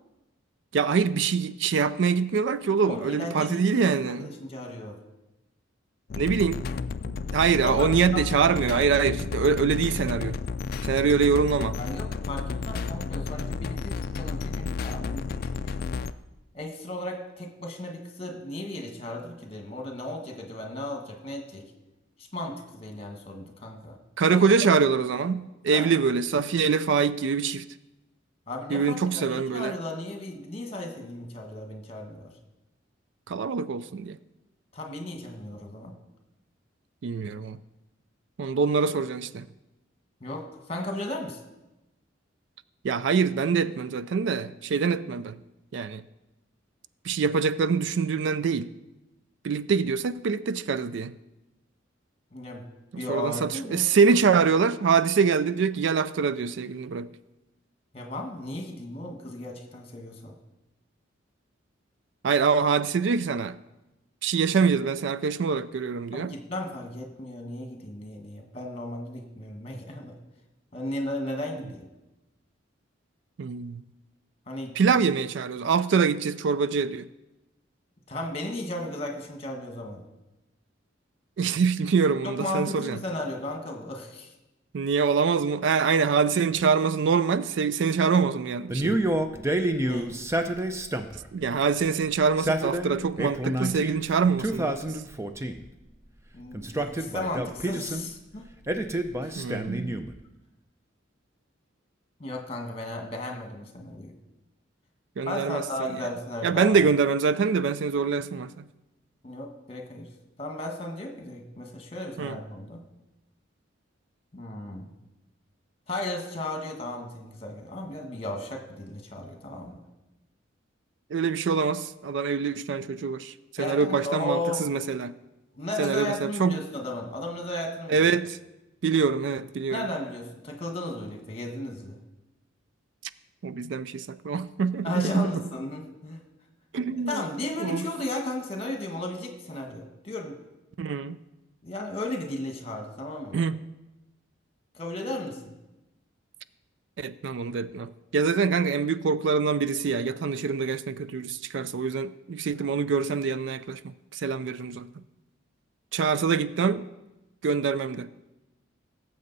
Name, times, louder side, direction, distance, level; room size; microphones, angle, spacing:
voice 1, 0.7-4.3 6.2-6.7 7.1-10.4 10.8-11.8 24.2-27.7 28.7-29.8 33.3-34.2 37.0-37.6 38.4-39.5 42.8-45.4 45.7-46.0 47.0-48.7 49.4-51.1 52.9-57.1 62.2-63.6 64.2-66.3 73.4-73.8 74.8-77.1 81.4-83.0 84.7-89.0 91.3-94.8 99.4-100.0 105.2-105.6 106.4-108.7 112.2-112.4 121.1-125.1 125.8-126.6 127.9-128.4 128.8-129.9 133.4-135.4 136.7-137.2 137.6-137.9 140.8-141.2 143.3-143.6 147.0-154.9 155.9-156.9 157.4-158.1, right 5 dB, 65° right, 0.4 m, -25 dB
voice 2, 2.8-5.0 7.6-8.2 11.8-15.9 16.5-21.6 22.2-24.0 24.3-24.4 25.7-25.9 28.5-32.3 34.7-35.9 40.2-41.4 52.3-52.6 53.0-53.9 57.9-60.3 66.1-70.2 70.7-71.9 74.5-74.7 78.1-80.0 82.2-84.3 89.8-90.1 96.3-98.5 99.2-99.3 102.2-104.2 105.3-106.8 109.2-110.1 110.4-112.8 114.3-114.9 115.9-119.8 123.6-124.6 125.5-128.1 129.7-132.0 134.8-136.2 137.1-140.4 141.6-143.4 144.7-145.5, left 1 dB, 30° left, 1.5 m, -35 dB
sound 1, 6.1-16.1, left 4 dB, 50° left, 0.3 m, -32 dB
Male speech man speaking, 88.7-91.3 92.2-94.0 94.4-95.7 96.5-98.1 98.7-100.2, right 1 dB, 15° right, 0.5 m, -28 dB
17.5 x 7.6 x 4.1 m
head